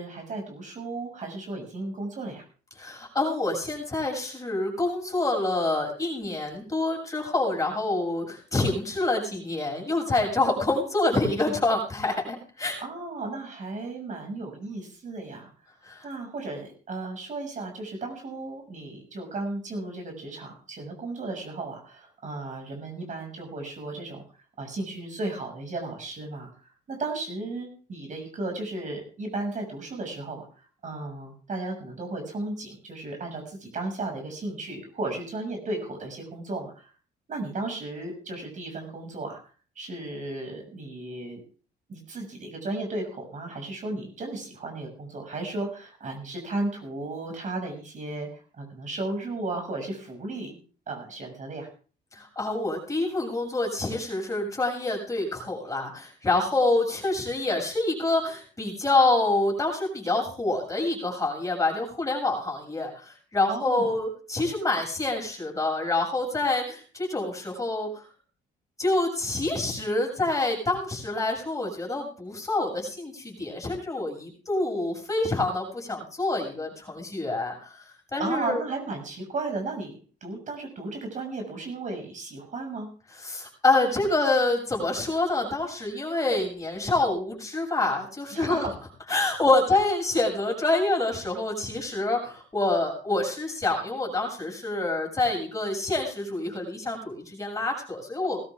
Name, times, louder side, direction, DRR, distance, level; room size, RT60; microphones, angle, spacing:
voice 1, 0.0-2.4 12.8-15.5 16.0-24.2 24.6-26.5 26.9-36.9 37.3-39.4 39.7-41.4 41.9-50.5 50.9-51.7 63.5-64.0 78.2-82.9 88.3-88.7, right 2 dB, 45° right, 3 dB, 6.7 m, -35 dB
voice 2, 2.8-12.8 15.8-16.1 52.1-68.0 68.8-77.8 78.1-78.6 83.2-88.7 89.1-98.4, left 2 dB, 15° left, 1 dB, 7.4 m, -27 dB
19.5 x 13.0 x 3.7 m, 0.41 s
cardioid pair, 100°, 18 cm